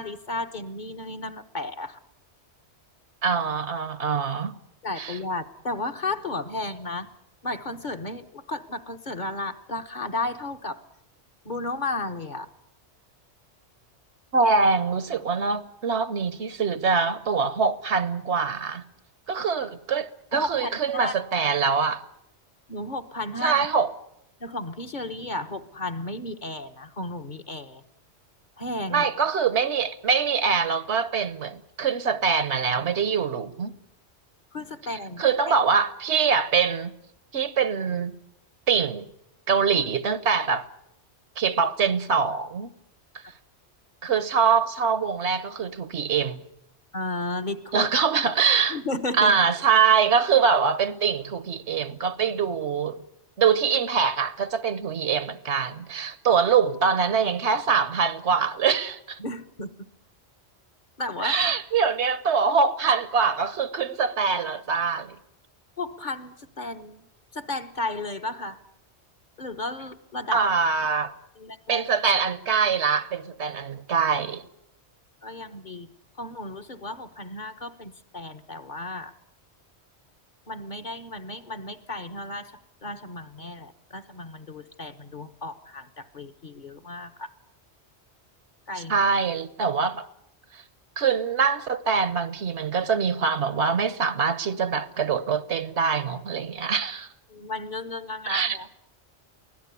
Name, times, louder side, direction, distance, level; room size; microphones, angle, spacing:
voice 1, 0.0-2.0 4.8-7.1 7.4-10.8 11.4-12.5 20.3-21.1 22.7-23.7 24.4-27.8 28.6-29.1 34.5-35.5 46.9-47.9 48.7-49.3 59.2-59.7 61.0-61.3 65.8-67.0 67.3-68.6 69.4-70.4 71.4-71.8 75.2-75.9 76.2-79.1 80.5-82.5 82.8-87.3 88.7-89.0 97.3-98.7, left 2 dB, 45° left, 1.4 m, -33 dB
voice 2, 3.2-4.5 5.0-5.2 14.3-18.8 19.3-22.0 23.4-23.9 28.9-33.7 34.9-36.9 37.3-38.1 38.7-39.1 39.5-40.7 41.4-42.7 44.0-46.4 47.7-48.8 49.2-53.0 53.4-59.2 61.2-65.2 70.3-71.1 71.7-74.4 88.7-90.0 90.5-90.6 91.0-97.1 98.3-98.6, right 6 dB, 75° right, 1.3 m, -24 dB
23.5 x 17.0 x 8.3 m
omnidirectional pair, 1.2 m